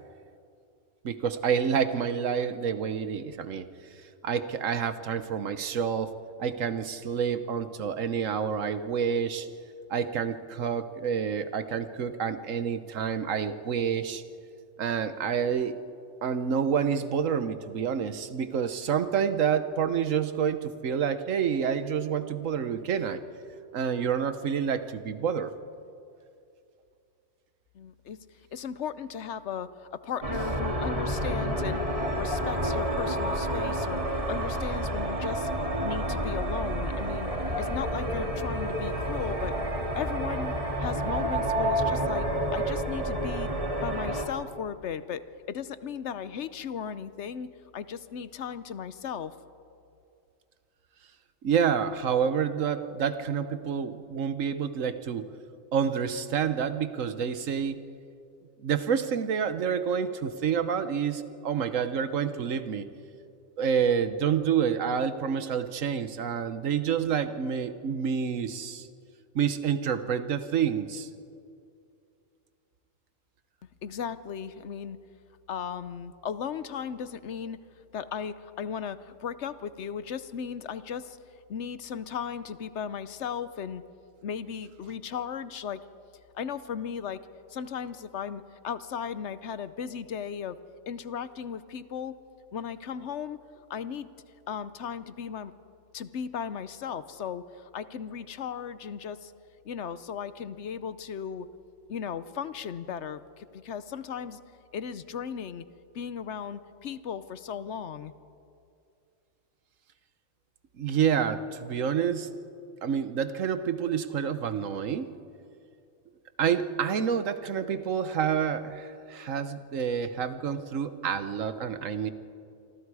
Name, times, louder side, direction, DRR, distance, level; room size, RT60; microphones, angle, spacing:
voice 1, 1.0-3.7 4.2-6.1 6.4-9.5 9.9-14.2 14.8-15.8 16.2-23.2 23.7-25.5 51.4-55.3 55.7-57.8 58.6-62.9 63.6-68.9 69.3-71.1 110.8-112.3 112.8-115.1 116.4-122.1, right 7 dB, 80° right, 11 dB, 1.3 m, -28 dB
voice 2, 27.7-28.2 28.5-31.8 32.2-35.5 35.8-37.3 37.6-39.5 40.0-40.5 40.8-43.5 43.8-49.3 73.8-75.0 75.5-77.6 77.9-81.2 81.5-83.8 84.2-85.8 86.3-87.2 87.5-90.6 90.9-92.2 92.5-93.4 93.7-94.1 94.5-95.5 95.9-99.3 99.6-101.5 101.9-104.4 104.7-105.6 105.9-108.1, left 7 dB, 65° left, 14 dB, 1.0 m, -36 dB
sound 1, 30.2-44.3, right 1 dB, 25° right, 2.2 m, -29 dB
28.0 x 24.5 x 4.8 m, 2.5 s
omnidirectional pair, 1.3 m